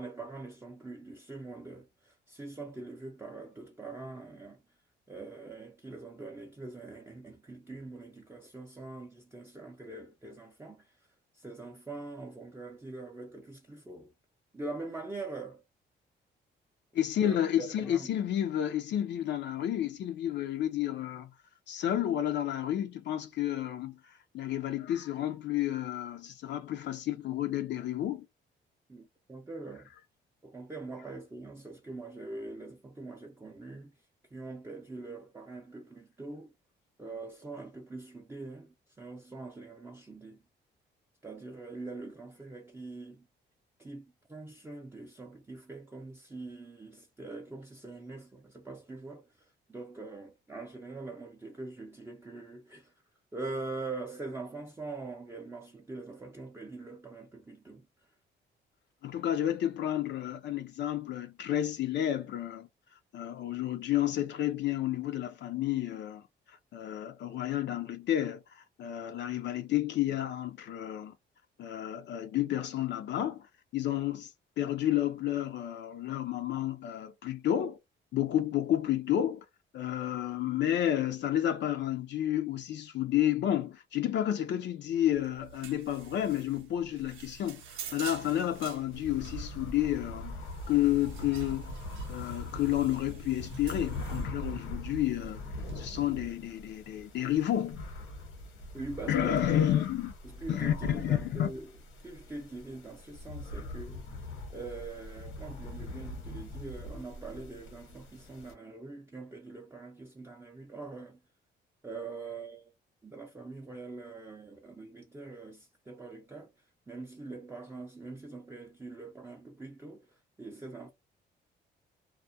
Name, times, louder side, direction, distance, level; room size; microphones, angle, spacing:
voice 1, 0.0-4.6 5.1-11.1 11.3-14.1 14.5-15.6 17.2-18.1 28.9-29.9 30.4-34.1 34.3-36.5 37.0-40.4 41.2-43.3 43.8-52.9 53.3-57.9 98.7-99.5 100.2-101.7 102.0-111.2 111.8-112.7 113.0-120.9, right 3 dB, 10° right, 0.4 m, -43 dB
voice 2, 16.9-21.3 21.7-28.2 59.0-62.7 63.1-71.1 71.6-73.4 73.7-74.3 74.6-77.8 78.1-79.4 79.7-91.7 92.1-95.4 95.8-97.8 99.1-100.1 100.5-101.5, left 11 dB, 65° left, 0.4 m, -31 dB
Shower Curtain Slow, 85.1-95.8, right 8 dB, 85° right, 0.6 m, -49 dB
sound 1, 88.9-108.5, left 1 dB, 90° left, 1.0 m, -42 dB
2.3 x 2.0 x 2.6 m
cardioid pair, 90°, 20 cm